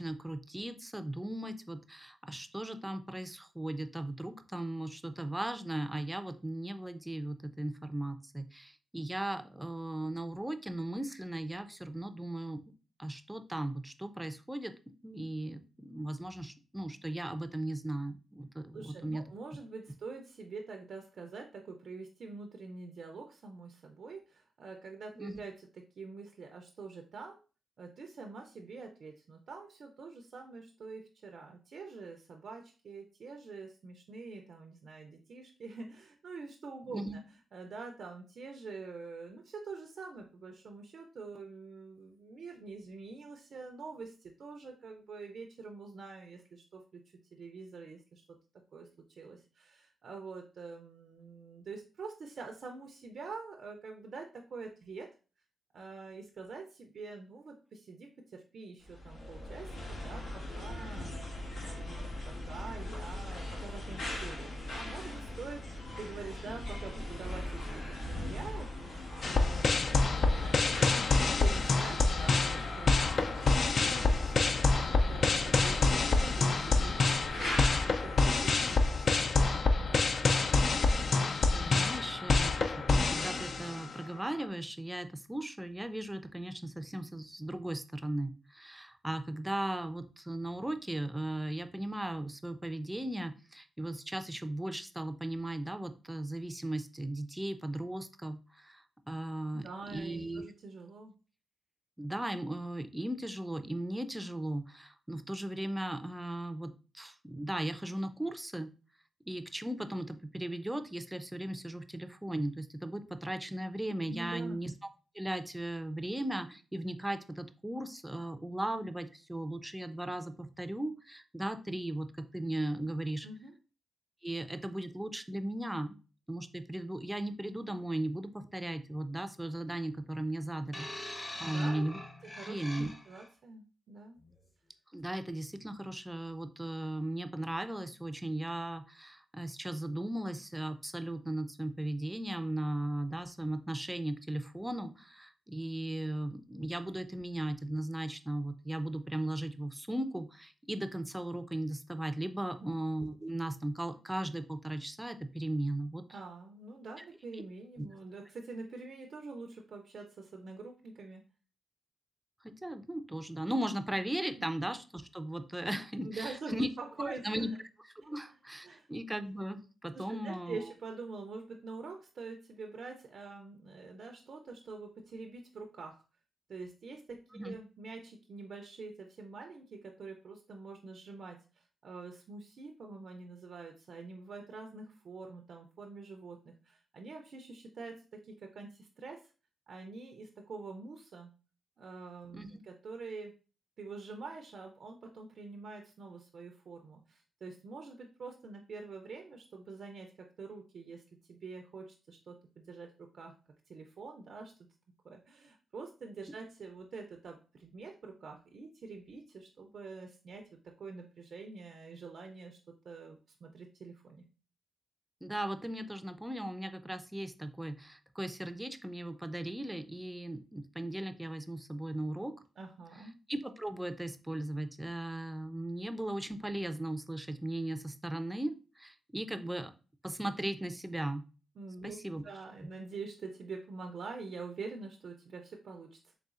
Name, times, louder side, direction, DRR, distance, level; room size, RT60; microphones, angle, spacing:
voice 1, 0.0-12.6 13.0-19.2 25.2-25.4 36.9-37.2 81.5-100.5 102.0-108.7 109.3-114.7 115.1-123.3 124.2-126.0 126.3-132.0 132.5-132.9 134.9-156.0 162.4-166.7 167.2-167.5 168.1-170.6 177.3-177.5 192.3-192.5 215.2-222.3 223.3-229.7 230.0-231.2 231.8-232.2, right 1 dB, 10° right, 9 dB, 0.4 m, -37 dB
voice 2, 18.7-27.4 27.8-37.2 37.5-48.2 48.7-55.1 55.7-61.4 61.6-68.7 69.2-77.6 78.0-80.0 99.5-101.2 114.1-114.6 123.2-123.5 131.4-131.8 132.2-134.2 152.6-152.7 156.1-161.2 166.0-167.5 168.0-168.9 169.9-176.0 176.5-189.3 189.7-191.3 191.8-193.3 193.8-201.0 201.3-203.3 203.7-204.5 205.0-214.2 222.6-223.2 231.6-236.1, right 4 dB, 70° right, 3 dB, 0.4 m, -46 dB
sound 1, 58.8-78.4, left 1 dB, 90° left, 1.4 m, -40 dB
sound 2, 69.2-84.0, left 3 dB, 55° left, 0.4 m, -27 dB
sound 3, 130.7-133.3 134.2-134.4, left 1 dB, 25° left, 0.9 m, -43 dB
4.0 x 3.3 x 2.4 m, 0.35 s
cardioid pair, 65°, 0 cm